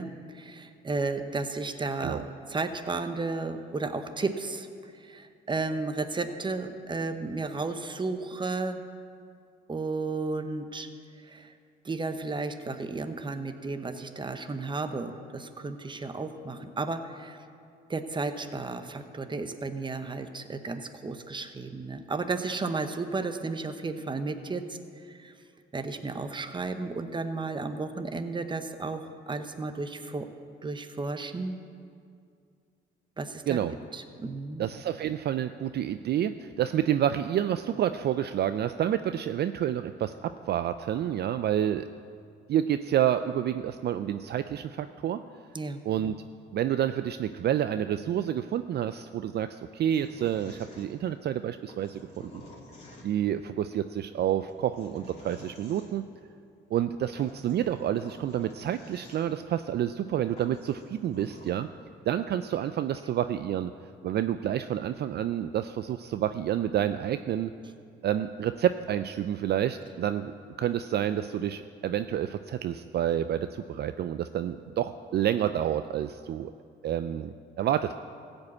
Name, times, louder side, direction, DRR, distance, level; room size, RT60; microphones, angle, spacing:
voice 1, 0.0-8.8 9.7-10.9 11.2-11.5 11.8-17.4 17.9-25.3 25.7-30.3 30.6-31.6 33.2-33.6 33.9-34.6 45.5-45.8, right 3 dB, 25° right, 9 dB, 0.8 m, -33 dB
voice 2, 34.6-41.8 42.5-45.2 45.9-46.1 46.5-52.4 53.0-56.0 56.7-61.7 62.1-63.7 64.0-67.5 68.0-70.3 70.6-76.5 76.8-78.0, right 10 dB, 55° right, 11 dB, 0.4 m, -29 dB
sound 1, 49.9-51.2 51.7-53.3 54.4-55.9 56.8-56.9 57.2-59.5 60.0-60.1 60.4-61.5, left 1 dB, 35° left, 3.2 m, -50 dB
15.0 x 5.3 x 8.4 m, 2.3 s
cardioid pair, 90°, 20 cm